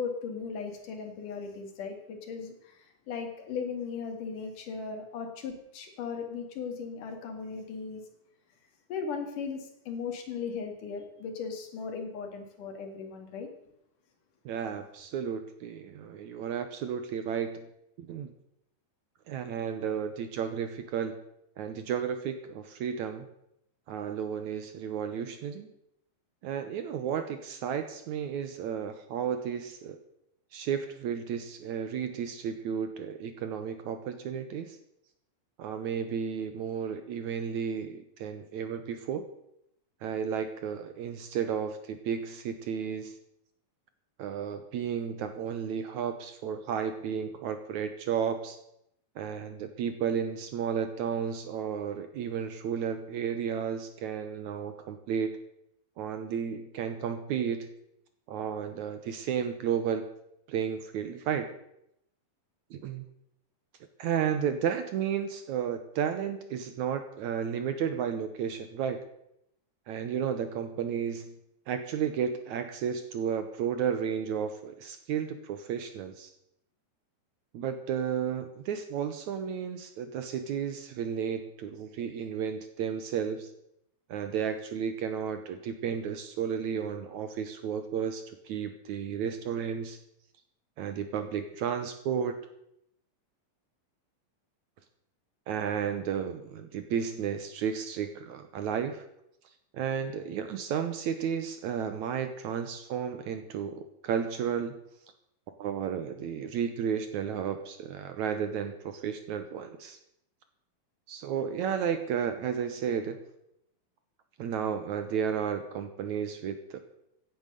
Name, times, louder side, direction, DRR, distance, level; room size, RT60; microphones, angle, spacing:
voice 1, 0.0-8.0 8.9-13.5, left 5 dB, 65° left, 5 dB, 3.5 m, -37 dB
voice 2, 14.5-17.7 18.0-18.3 19.3-21.2 21.6-23.3 23.9-25.7 26.4-30.0 30.5-34.8 35.6-39.3 40.0-43.2 44.2-48.6 49.2-55.4 56.0-57.7 58.3-60.1 60.5-61.5 62.7-63.1 64.0-69.0 69.9-71.3 71.7-76.3 77.5-83.5 84.1-90.0 90.8-92.4 95.5-99.0 99.7-104.8 105.6-110.0 111.1-113.2 114.4-116.8, right 7 dB, 70° right, 9 dB, 2.1 m, -33 dB
16.0 x 9.3 x 6.7 m, 0.78 s
omnidirectional pair, 4.0 m